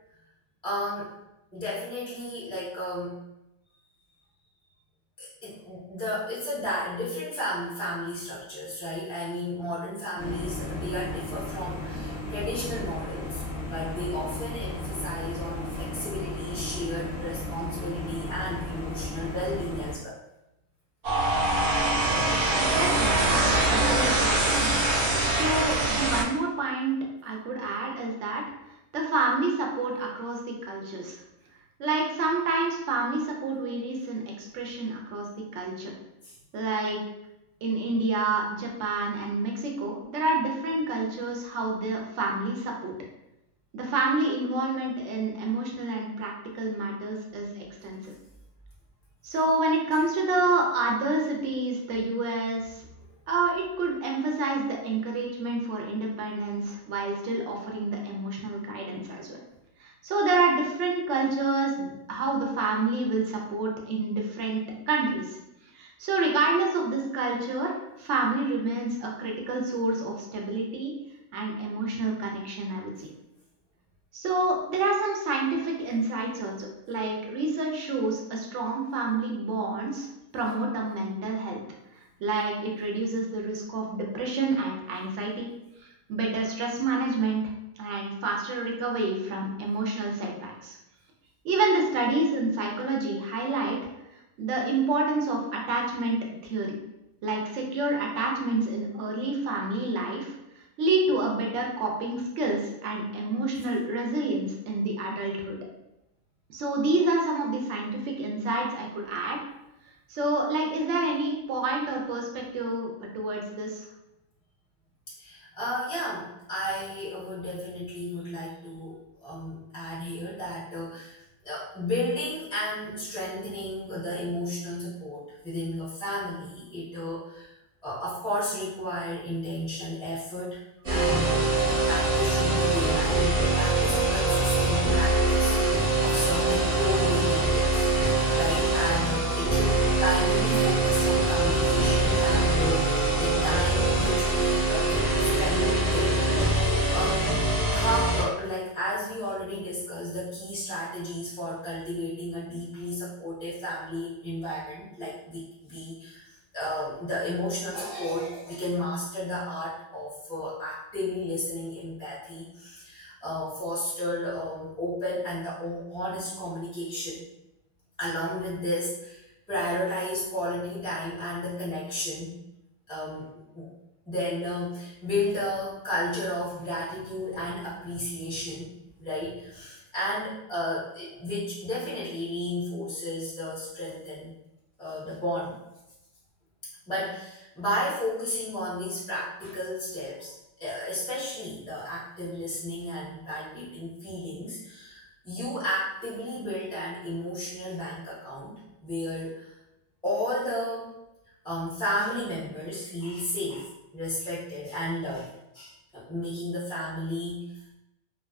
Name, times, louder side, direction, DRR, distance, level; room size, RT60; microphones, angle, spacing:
voice 1, 0.6-1.1 1.5-3.1 5.2-20.2 36.2-36.3 115.2-127.5 127.8-130.6 130.9-147.3 147.7-167.2 168.0-172.3 172.9-173.7 174.1-178.7 179.0-184.3 184.8-185.6 186.9-199.5 200.0-201.0 201.4-207.8, left 1 dB, 5° left, -9 dB, 0.4 m, -33 dB
sound 1, 10.2-20.0, left 2 dB, 60° left, 0.7 m, -35 dB
sound 2, 21.0-26.2, right 2 dB, 85° right, 1.1 m, -23 dB
voice 2, 22.6-24.9 25.3-27.0 27.2-28.4 28.9-31.2 31.8-35.3 35.5-35.9 36.5-37.0 37.6-42.9 43.7-48.1 49.2-52.8 53.3-59.4 59.8-64.6 64.9-65.3 65.7-67.7 68.0-70.9 71.3-73.1 74.1-80.1 80.3-81.6 82.2-85.5 86.1-87.4 87.8-90.8 91.4-93.8 94.4-96.2 96.4-96.8 97.2-100.3 100.8-105.6 106.5-109.4 110.1-113.9, right 3 dB, 70° right, 0 dB, 0.8 m, -28 dB
sound 3, 130.8-148.2, right 2 dB, 35° right, 0.8 m, -24 dB
2.4 x 2.2 x 2.2 m, 0.88 s
omnidirectional pair, 1.4 m